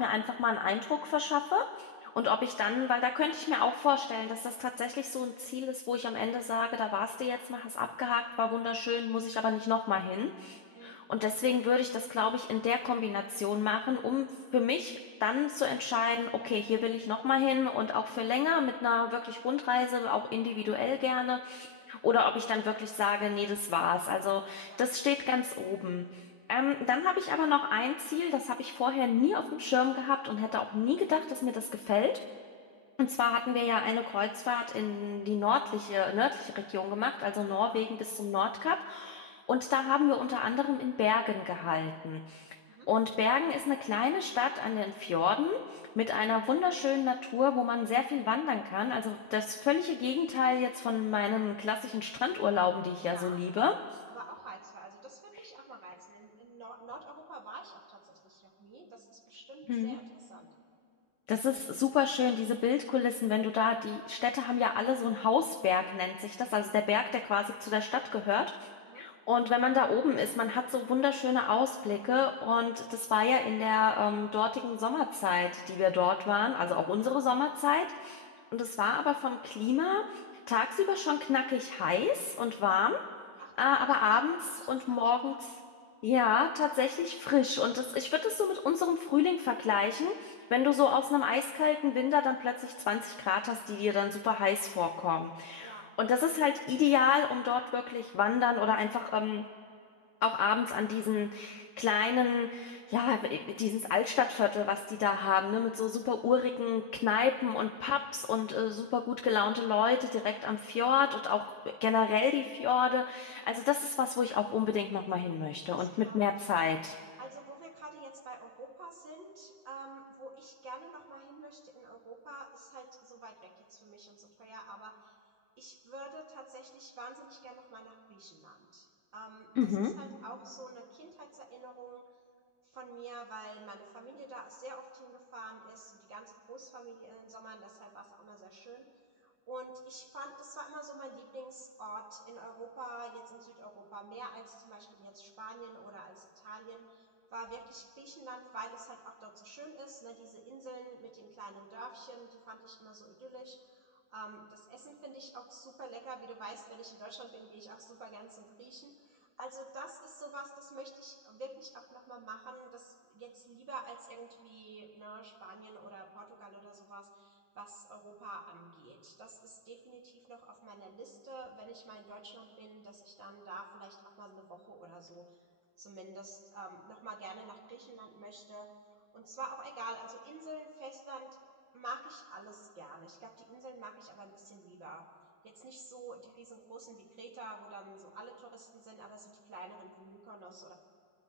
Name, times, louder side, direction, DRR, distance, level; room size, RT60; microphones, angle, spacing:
voice 1, 0.0-14.3 14.5-32.2 33.0-42.6 42.9-53.7 59.7-60.0 61.3-68.7 68.9-78.3 78.5-83.0 83.6-84.4 84.7-85.6 86.0-99.4 100.2-111.5 111.8-116.9 129.6-129.9, left 8 dB, 85° left, 5 dB, 1.2 m, -30 dB
voice 2, 37.4-37.9 42.7-42.9 53.0-53.4 54.1-60.5 67.0-67.2 68.9-69.1 76.9-77.2 83.4-85.4 90.5-90.7 95.6-95.9 110.7-110.9 115.7-116.3 117.2-125.1 125.6-128.9 129.1-132.1 132.6-138.9 139.2-158.9 159.4-175.3 175.8-178.7 179.1-181.3 181.7-185.0 185.4-190.7, right 2 dB, 45° right, 1 dB, 1.9 m, -48 dB
28.0 x 11.5 x 4.3 m, 2.4 s
omnidirectional pair, 3.4 m